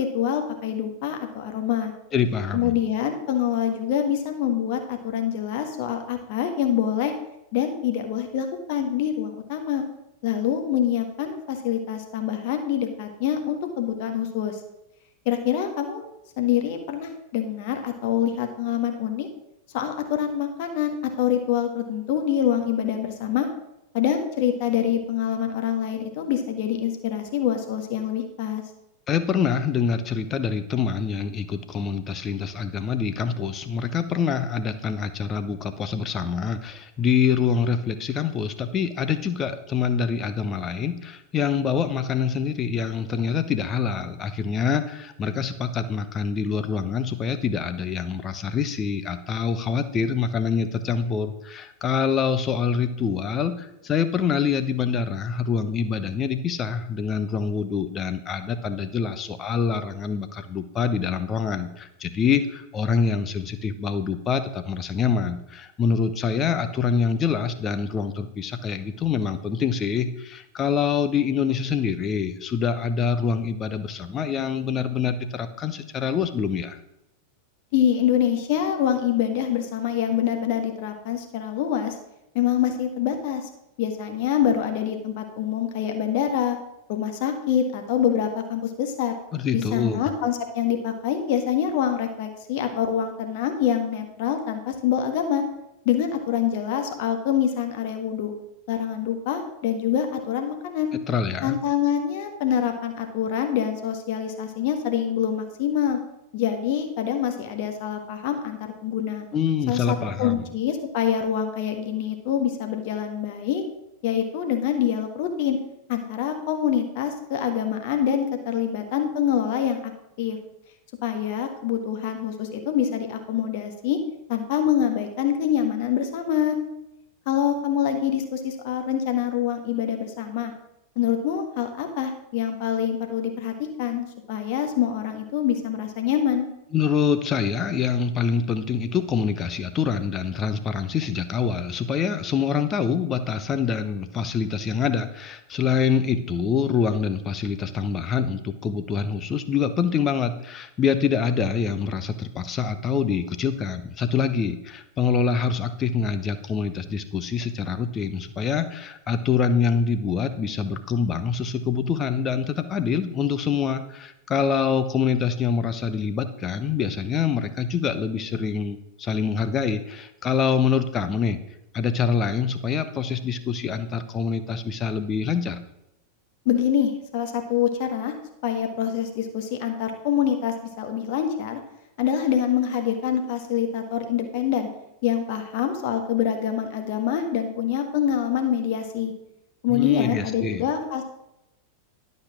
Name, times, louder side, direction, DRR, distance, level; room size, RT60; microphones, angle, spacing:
voice 1, 0.0-1.9 2.5-7.1 7.5-9.8 10.2-14.6 15.2-16.0 16.4-19.3 19.7-23.5 23.9-28.6 77.7-81.9 82.3-83.4 83.8-86.6 86.9-89.2 89.5-95.4 95.8-98.3 98.7-100.9 101.4-106.0 106.3-109.3 109.7-113.6 114.0-115.6 115.9-119.8 120.2-120.4 121.0-124.0 124.3-126.6 127.2-130.5 130.9-136.5 176.4-178.1 178.4-181.6 182.0-184.7 185.0-189.1 189.6-191.0, left 9 dB, 50° left, 5 dB, 1.5 m, -25 dB
voice 2, 2.1-2.7 29.1-76.8 89.3-90.0 101.1-101.6 109.3-110.4 136.7-171.4 171.7-175.6 189.7-190.6, left 6 dB, 25° left, 10 dB, 0.9 m, -25 dB
11.5 x 5.3 x 6.1 m, 0.87 s
figure-of-eight pair, 90°, 0 cm